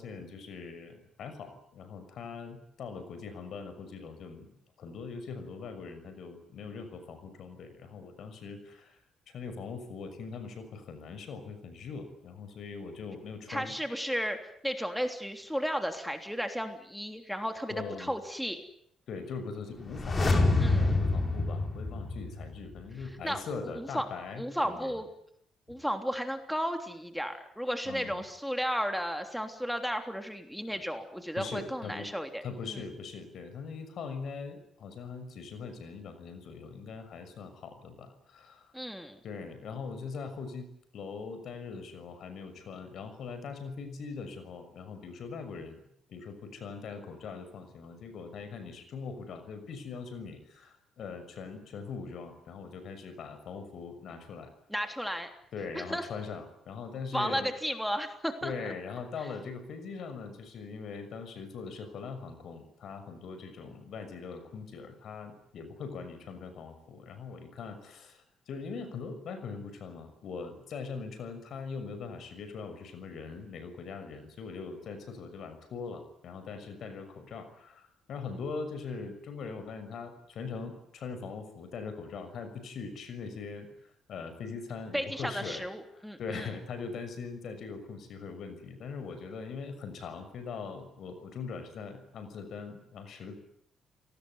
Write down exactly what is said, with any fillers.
现在就是还好，然后他到了国际航班的候机楼就很多，尤其很多外国人他就没有任何防护装备，然后我当时穿那个防护服，我听他们说会很难受，会很热，然后所以我就没有穿。它是不是那种类似于塑料的材质，有点像雨衣，然后特别的不透气？呃、对，就是不透气，无纺布，纺布吧，我也忘了具体材质，反正就是白色的大白。无纺布。无纺布还能高级一点儿，如果是那种塑料的，嗯、像塑料袋或者是雨衣那种，我觉得会更难受一点。它不是不是，对，它那一套应该好像还几十块钱，一百块钱左右，应该还算好的吧。嗯，对。然后我就在候机楼待着的时候还没有穿，然后后来搭乘飞机的时候，然后比如说外国人，比如说不穿戴个口罩就放行了，结果他一看你是中国护照，他就必须要求你。呃，全全副武装，然后我就开始把防护服拿出来，拿出来，对，然后穿上，然后但是亡了个寂寞，对，然后到了这个飞机上呢，就是因为当时坐的是荷兰航空，它很多这种外籍的空姐儿，她也不会管你穿不穿防护服，然后我一看，就是因为很多外国人不穿嘛，我在上面穿，他又没有办法识别出来我是什么人，哪个国家的人，所以我就在厕所就把它脱了，然后但是戴着口罩。然后很多就是中国人，我发现他全程穿着防护服，戴着口罩，他也不去吃那些呃飞机餐、飞机上的食物，嗯，对，他就担心在这个空隙会有问题。但是我觉得，因为很长，飞到我我中转是在阿姆斯特丹，然后十个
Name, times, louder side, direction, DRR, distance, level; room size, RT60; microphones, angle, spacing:
voice 1, 0.0-9.0 9.3-13.7 17.7-18.1 19.1-24.9 25.7-25.8 27.8-28.2 30.7-30.8 31.4-32.1 32.4-38.7 39.2-54.5 55.5-57.5 58.4-83.7 84.1-85.7 85.9-93.4, left 5 dB, 65° left, 10 dB, 6.3 m, -41 dB
voice 2, 13.5-18.6 20.6-20.9 23.2-24.1 24.4-25.1 25.7-32.8 38.7-39.2 54.7-55.3 55.7-56.1 57.1-58.7 84.9-86.5, equal, ahead, 6 dB, 3.3 m, -34 dB
sound 1, 19.8-22.7 23.0-23.1, left 2 dB, 35° left, 5.6 m, -27 dB
28.5 x 19.0 x 9.6 m, 0.71 s
cardioid pair, 90°, 0 cm